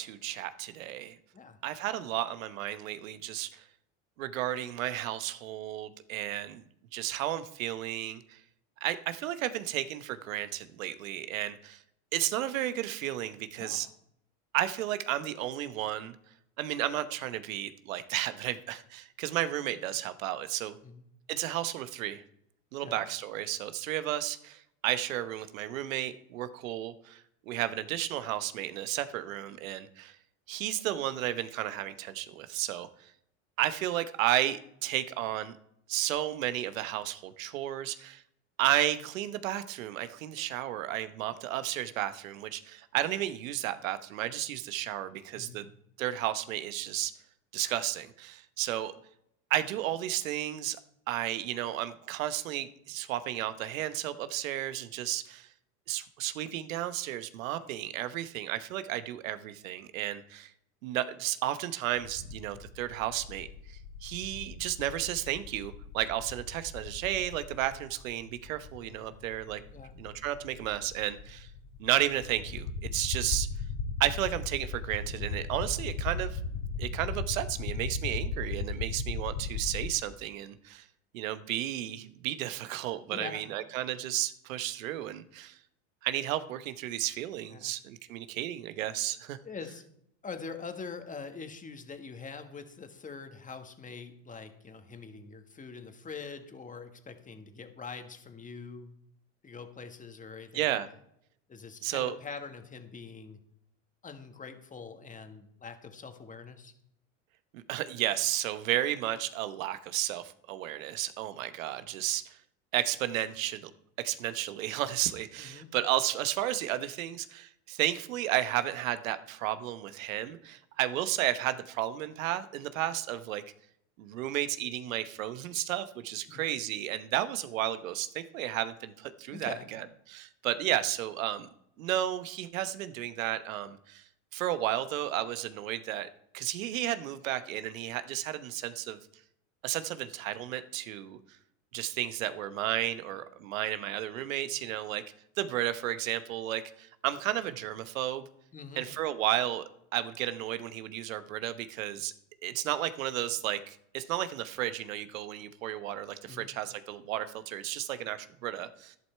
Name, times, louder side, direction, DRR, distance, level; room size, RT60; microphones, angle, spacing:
voice 1, 0.0-1.2 1.6-3.6 4.2-6.6 6.9-8.4 8.8-11.8 12.1-13.9 14.5-16.2 16.6-20.8 21.3-22.2 22.7-30.2 30.5-33.1 33.6-35.5 35.9-38.2 38.6-45.7 46.0-47.1 47.5-48.9 49.5-50.8 51.1-55.5 55.9-60.5 60.8-69.6 70.0-71.5 71.8-73.5 74.0-76.4 76.8-80.8 81.1-85.6 86.0-89.4 100.5-100.9 101.8-102.2 107.5-112.4 112.7-113.7 114.0-123.4 124.0-131.5 131.8-134.0 134.3-136.1 136.3-139.0 139.6-141.2 141.7-145.0 145.4-148.3 148.8-149.6 149.9-152.1 152.4-159.0, right 13 dB, 90° right, 12 dB, 1.0 m, -33 dB
voice 2, 13.6-13.9 20.8-21.0 22.8-23.0 45.3-45.6 69.7-69.9 83.1-83.5 87.5-87.7 89.4-89.8 90.2-99.0 99.4-100.8 101.5-103.4 104.0-106.7 115.4-115.7 126.3-126.4 129.3-129.7 148.5-148.9 156.2-156.5, left 5 dB, 20° left, 7 dB, 1.6 m, -44 dB
sound 1, 62.0-79.9, left 4 dB, 65° left, 2.3 m, -37 dB
11.0 x 11.0 x 4.5 m, 0.73 s
supercardioid pair, 110°, 39 cm